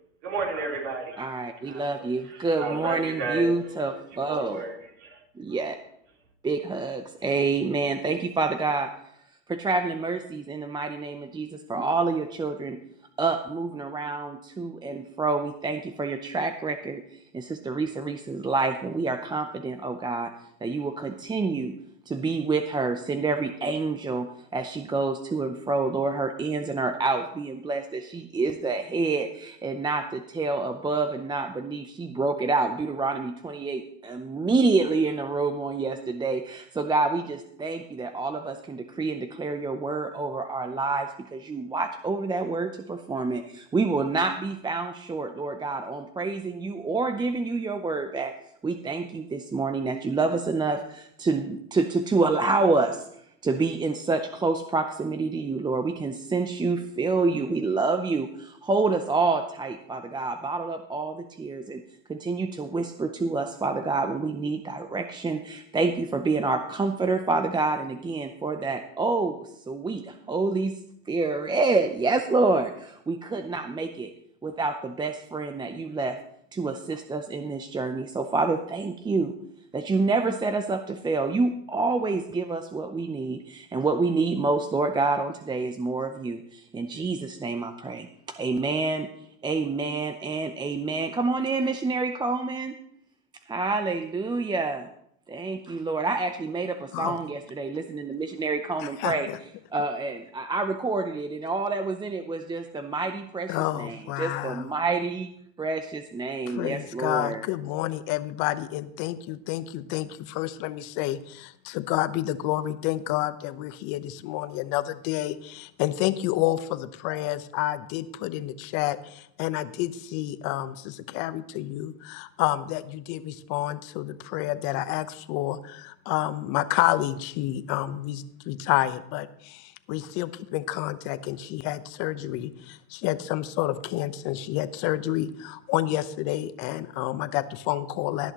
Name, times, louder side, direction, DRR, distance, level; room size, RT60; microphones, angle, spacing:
voice 1, 0.2-1.3 1.6-3.8 4.2-5.2, right 3 dB, 70° right, -2 dB, 3.7 m, -33 dB
voice 2, 1.2-4.6 5.4-5.8 6.4-8.9 9.5-12.8 13.2-20.3 20.6-21.7 22.1-48.3 48.6-53.0 53.4-61.8 62.1-70.8 71.1-74.1 74.4-76.2 76.5-79.3 79.7-89.1 89.4-92.8 93.5-94.9 95.3-99.3 99.7-105.3 105.6-107.4, right 3 dB, 10° right, 8 dB, 0.6 m, -28 dB
voice 3, 98.8-99.4 103.5-104.7 106.5-138.3, left 15 dB, 55° left, 12 dB, 1.0 m, -29 dB
18.0 x 10.5 x 3.0 m, 0.71 s
supercardioid pair, 110°, 37 cm